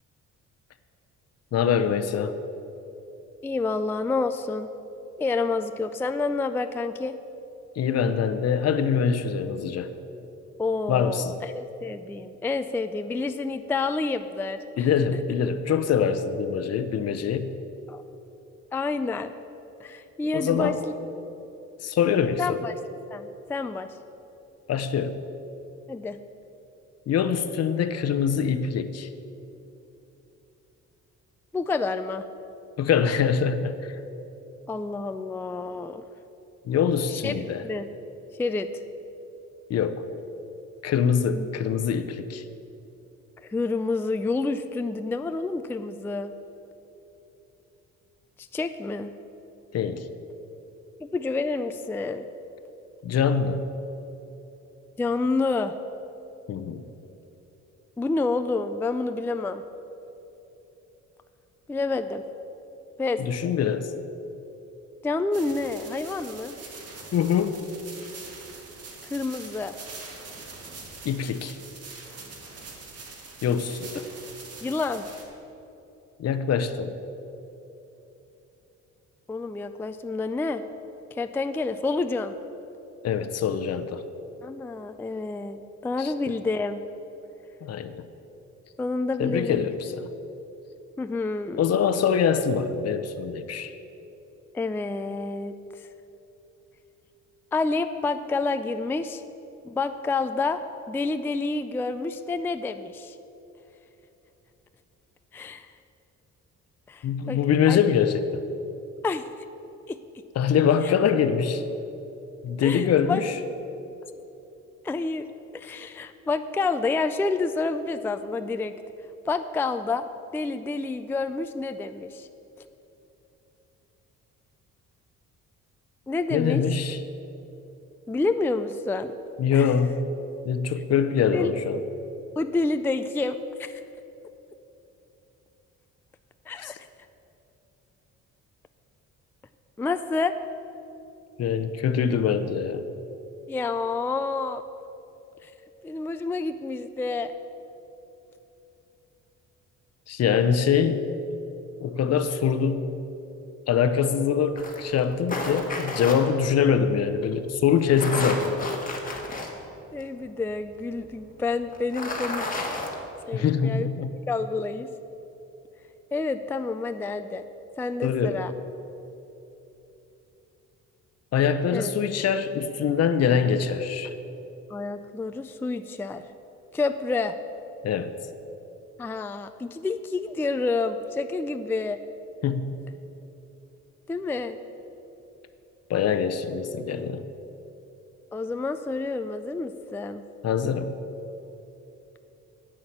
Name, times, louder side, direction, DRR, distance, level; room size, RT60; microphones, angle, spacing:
voice 1, 1.5-2.3 7.8-9.9 10.9-11.3 14.8-17.6 20.3-20.8 21.8-22.6 24.7-25.2 27.1-29.1 32.8-34.0 36.7-37.6 39.7-40.0 40.8-42.4 49.7-50.1 53.0-53.6 56.5-56.8 63.2-63.9 67.1-67.6 71.0-71.6 73.4-74.1 76.2-76.9 83.0-84.0 86.0-86.1 87.6-88.0 89.2-90.1 91.6-93.7 107.0-108.4 110.4-111.6 112.4-113.4 126.3-127.0 129.4-130.0 130.5-131.8 136.6-136.7 141.4-142.9 150.1-151.1 151.8-153.0 153.7-158.7 163.3-164.1 168.0-168.4 171.3-174.1 177.8-178.1 182.4-182.8 185.9-187.2 190.4-190.9, left 7 dB, 55° left, 10 dB, 0.7 m, -24 dB
voice 2, 3.4-4.7 5.2-7.1 10.6-14.9 17.9-18.0 18.7-19.3 19.8-20.8 22.4-22.7 23.1-23.9 25.9-26.2 31.5-32.2 34.7-36.0 37.1-37.3 37.6-37.9 38.4-38.7 41.3-41.5 43.4-46.3 48.4-49.1 51.0-52.3 55.0-55.7 58.0-59.6 61.7-62.2 63.0-63.2 65.0-66.5 69.0-69.8 74.6-75.0 79.3-80.6 81.1-82.3 84.4-86.8 88.8-89.7 91.0-91.8 94.5-95.9 97.5-99.2 99.6-100.6 100.9-103.2 105.3-105.7 106.9-107.4 107.7-107.8 109.0-109.3 109.9-110.0 112.6-113.2 114.8-115.3 115.5-118.7 119.3-120.1 120.3-122.3 126.1-126.6 128.1-129.1 129.5-129.7 131.3-131.5 132.4-133.8 136.5-136.9 139.8-140.3 143.5-144.6 145.4-145.5 145.8-147.3 159.1-159.2 159.9-162.5 163.2-163.9 164.3-164.9 166.1-167.4 167.8-168.5 171.7-171.9 174.7-176.2 176.7-177.4 179.0-182.0 184.1-184.6 188.3-190.2, left 3 dB, 10° left, 9 dB, 0.3 m, -28 dB
sound 1, 65.3-75.2, right 3 dB, 55° right, 1.6 m, -43 dB
sound 2, 154.6-156.1 157.8-159.5 160.0-160.1 161.7-162.9, left 2 dB, 25° left, 1.5 m, -31 dB
8.7 x 5.6 x 7.9 m, 3.0 s
cardioid pair, 90°, 30 cm